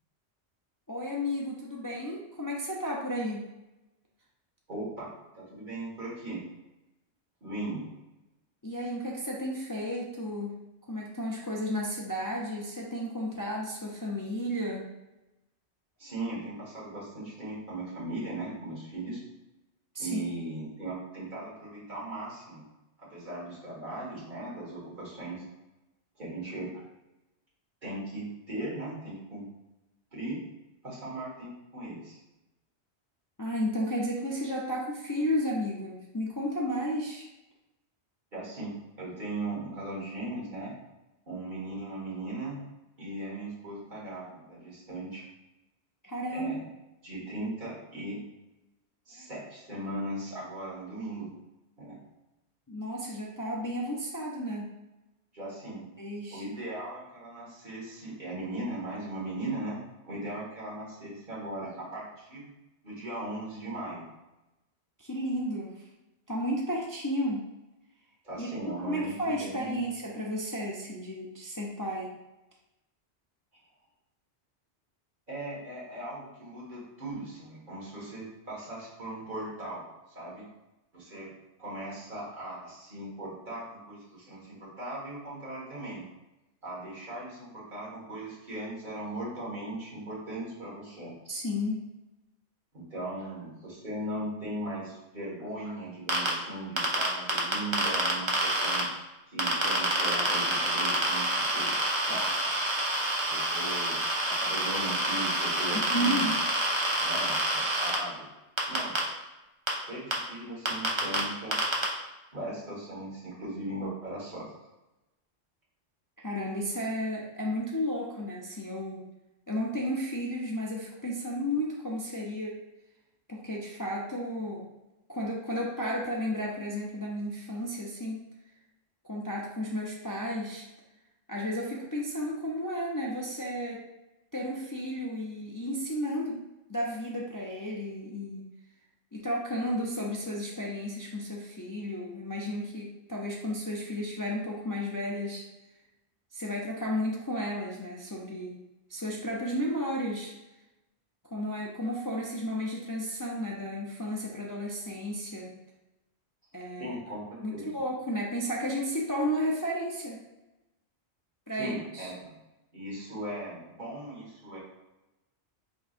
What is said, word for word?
Oi, amigo, tudo bem? Como é que você tá por aí? Opa, tá tudo bem por aqui. Tudo indo. E aí, o que é que você tem feito? Como é que estão as coisas na cidade? Você tem encontrado sua família? Sim, eu tenho passado bastante tempo com a minha família, né, com meus filhos, Sim. e tenho tentado aproveitar ao máximo, apesar dos trabalhos, né, das ocupações que a gente tem que ter, né, tem que cumprir, passar o maior tempo com eles. Ah, então quer dizer que você já tá com filhos, amigo? Me conta mais. É assim, eu tenho um casal de gêmeos, né, um menino e uma menina, e a minha esposa tá grávida, tá gestante, Caramba, é, de trinta e sete semanas agora no domingo, né? nossa, já tá bem avançado, né? Já assim, o Desde... ideal é que ela nascesse, é a menina, é mais uma menina, né? O ideal é que ela nascesse agora, a partir do dia onze de maio. Que lindo. Tá muito pertinho. Tá E assim, é aí, como é que foi a um bem. experiência para você, assim, de, de ser pai? É, é, é algo que muda tudo, assim. É como se você passasse por um portal, sabe? Você começa a se importar com coisas que você não se importava e o contrário também. A deixar de se importar com coisas que antes eram mortalmente importantes para você. Sim. Então, você não tem mais vergonha, digamos assim, de estar na berlinda, numa situação que antes era para você fazer assim, porque, nossa, eu tô acarregando um filho que eu tô aqui, Uhum. né, cansado. Não, ter filho, assim, enfrenta várias situações, inclusive embaraçosas. Caramba, isso é, é muito louco, né? Assim, eu, eu não tenho filhos, mas eu fico pensando muito como seria, porque de fato, quando, quando eu paro para lembrar, por exemplo, da minha infância, assim, contato com os meus pais, às vezes eu fico pensando como é, né? Você ter um filho e, e ensinando da vida para ele e, e trocando sobre suas experiências com seu filho. Imagino que talvez quando suas filhas estiverem um pouco mais velhas você vai trocar muito com elas, né? Sobre suas próprias memórias, como é, como foram esses momentos de transição, né? Da infância para adolescência. Sim, com Muito certeza. louco, né? Pensar que a gente se torna uma referência para Sim, é, eles. isso é bom, isso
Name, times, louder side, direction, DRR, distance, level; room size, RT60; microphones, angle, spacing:
voice 1, 0.9-3.4 8.6-10.5 10.9-14.8 19.9-20.2 33.4-37.3 46.0-46.5 52.7-54.7 56.0-56.4 65.0-65.7 66.3-67.4 68.4-68.5 68.8-72.1 91.3-91.8 105.7-106.3 116.2-119.0 119.5-122.6 123.3-124.7 125.1-128.3 129.0-130.7 131.3-133.8 134.3-136.4 136.7-138.5 139.1-145.4 146.3-148.6 148.9-150.3 151.3-155.5 156.5-157.0 157.4-160.2 161.5-162.1, equal, 35° left, -3 dB, 0.3 m, -33 dB
voice 2, 4.7-6.4 7.4-7.9 16.0-19.2 20.0-22.6 23.1-25.4 26.2-26.7 27.8-29.4 30.1-30.4 30.8-32.2 38.3-40.7 41.3-42.6 43.0-45.2 46.3-46.6 47.0-48.2 49.1-51.3 51.8-52.0 55.3-55.8 56.3-62.5 62.8-64.0 68.2-69.8 75.3-80.5 80.9-81.3 81.6-86.0 86.6-91.1 92.7-98.9 99.3-101.7 102.1-102.5 103.3-106.3 107.0-108.3 108.7-109.0 109.9-111.6 112.3-114.5 156.8-157.2 157.5-157.8 161.6-162.4 162.7-164.6, right 1 dB, 45° right, -7 dB, 1.8 m, -38 dB
sound 1, 96.1-96.3 96.8-98.8 99.4-108.0 108.6-109.0 109.7-109.8 110.1-110.2 110.7-111.2 111.5-111.8, right 1 dB, 30° right, 0.7 m, -27 dB
5.2 x 3.6 x 2.5 m, 0.99 s
omnidirectional pair, 1.1 m